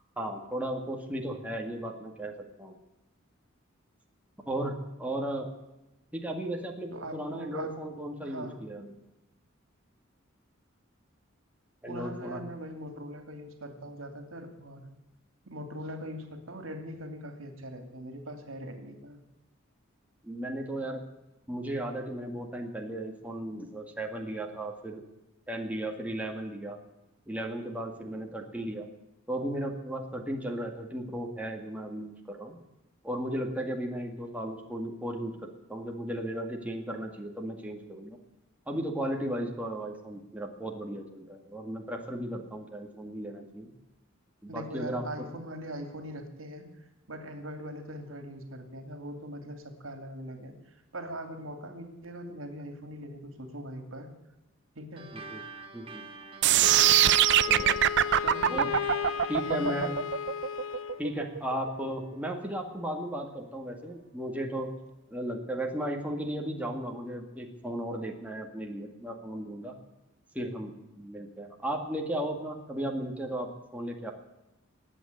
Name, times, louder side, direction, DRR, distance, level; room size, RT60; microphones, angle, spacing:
voice 1, 0.2-2.3 2.6-2.8 4.5-5.5 6.1-9.0 11.8-12.4 20.2-21.0 21.5-25.0 25.5-26.8 27.3-28.9 29.3-32.6 33.0-38.2 38.7-43.7 44.4-45.3 55.1-55.4 55.7-56.0 57.4-57.8 58.5-58.7 59.2-59.9 61.0-64.7 65.1-69.8 70.3-74.1, right 1 dB, 5° right, 1 dB, 1.9 m, -35 dB
voice 2, 6.9-7.7 8.2-8.9 11.9-14.9 15.5-19.2 42.8-43.0 44.5-54.1 54.8-55.1 58.2-58.6 59.5-60.0, equal, 75° right, 7 dB, 2.6 m, -41 dB
sound 1, 55.0-63.8, right 3 dB, 25° right, 1.8 m, -49 dB
sound 2, 56.4-62.5, right 12 dB, 60° right, 0.5 m, -23 dB
Wind instrument woodwind instrument, 56.6-61.0, left 7 dB, 70° left, 0.5 m, -34 dB
20.5 x 8.3 x 7.9 m, 0.97 s
head